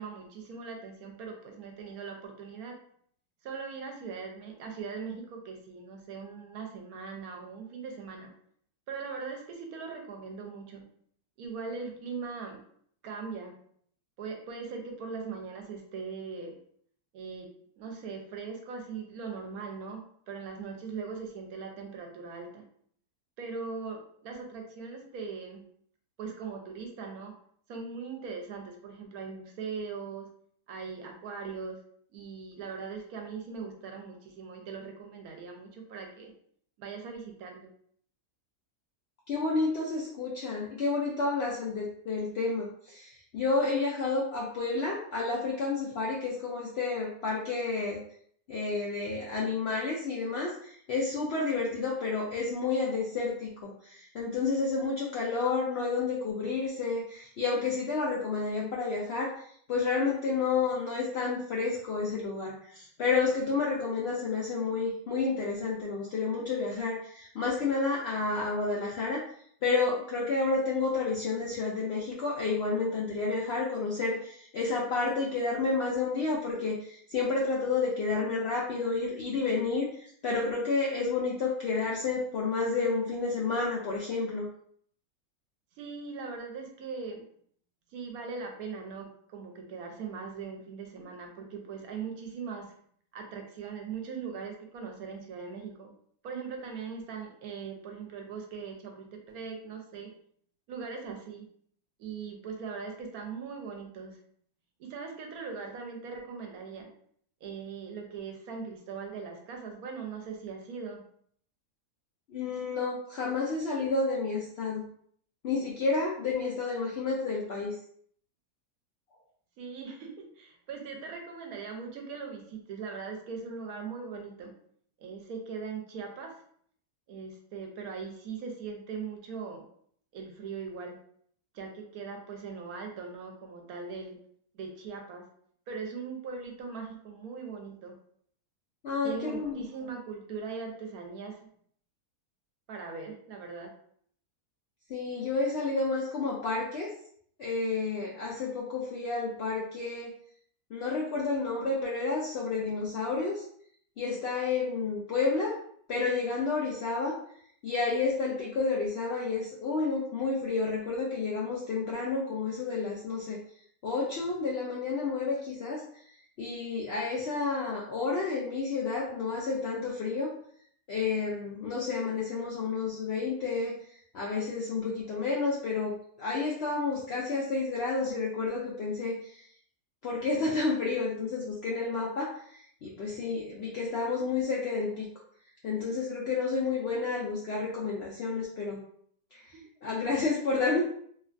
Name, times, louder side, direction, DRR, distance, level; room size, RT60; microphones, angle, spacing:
voice 1, 0.0-2.8 3.4-8.3 8.9-10.9 11.4-12.6 13.0-13.6 14.2-16.5 17.1-17.5 17.8-22.6 23.4-25.6 26.2-27.3 27.7-30.3 30.7-31.8 32.1-36.3 36.8-37.7 85.8-87.2 87.9-92.7 93.1-95.9 96.2-100.1 100.7-101.5 102.0-104.2 104.8-106.9 107.4-111.0 119.6-124.5 125.0-126.3 127.1-129.6 130.1-131.0 131.5-134.2 134.5-135.2 135.7-137.9 139.0-141.4 142.7-143.7, right 5 dB, 75° right, 3 dB, 1.1 m, -40 dB
voice 2, 39.3-48.0 48.5-69.2 69.6-84.5 112.3-114.8 115.4-117.7 138.8-139.6 144.9-146.9 147.4-150.1 150.7-153.4 154.0-155.6 155.9-157.2 157.6-163.4 163.8-165.8 166.4-170.3 170.9-179.5 180.0-185.1 185.6-188.8 189.3-189.5 189.8-190.8, left 4 dB, 75° left, -3 dB, 0.6 m, -30 dB
3.1 x 2.3 x 2.5 m, 0.62 s
omnidirectional pair, 1.6 m